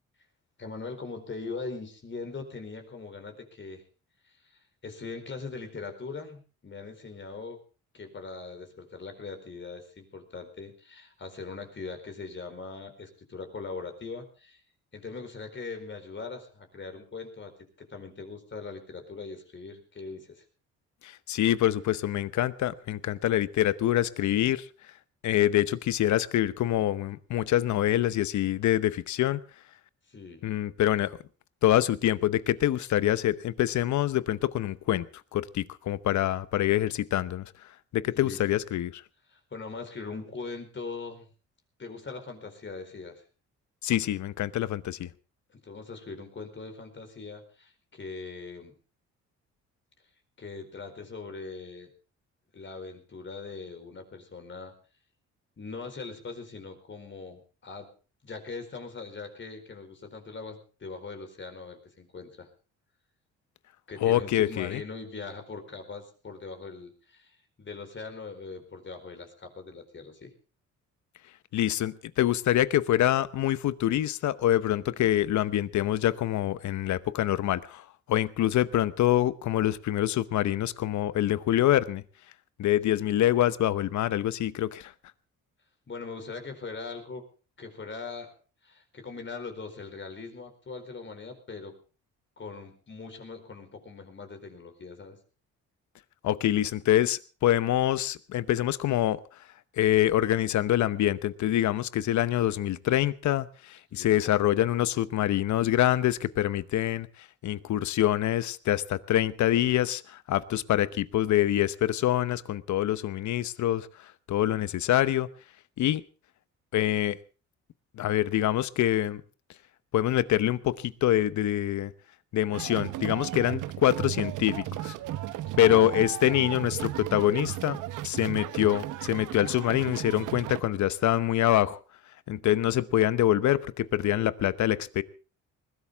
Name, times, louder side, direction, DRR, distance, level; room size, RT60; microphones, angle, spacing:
voice 1, 0.6-3.8 4.3-7.6 7.9-14.6 14.9-17.5 17.8-20.4 30.1-30.4 38.1-38.4 39.3-41.3 41.8-43.2 45.5-48.7 50.4-51.9 52.5-54.7 55.6-57.9 58.2-62.5 63.9-70.3 83.0-83.1 85.9-87.3 87.6-88.3 88.6-91.7 92.4-95.2 103.9-104.3 125.6-125.8, left 4 dB, 40° left, 6 dB, 4.4 m, -41 dB
voice 2, 21.0-24.7 25.2-29.4 30.4-31.2 31.6-35.1 35.3-37.5 37.9-38.9 43.8-45.1 64.0-64.8 71.5-82.0 82.6-84.9 96.2-99.2 99.8-115.3 115.8-116.0 116.7-117.2 118.0-119.2 119.9-121.9 122.3-125.0 125.6-127.8 128.0-131.8 132.3-135.0, left 13 dB, 70° left, 16 dB, 1.0 m, -25 dB
sound 1, 122.5-130.6, right 14 dB, 85° right, 1.0 m, -35 dB
20.5 x 16.0 x 3.5 m, 0.35 s
cardioid pair, 90°, 30 cm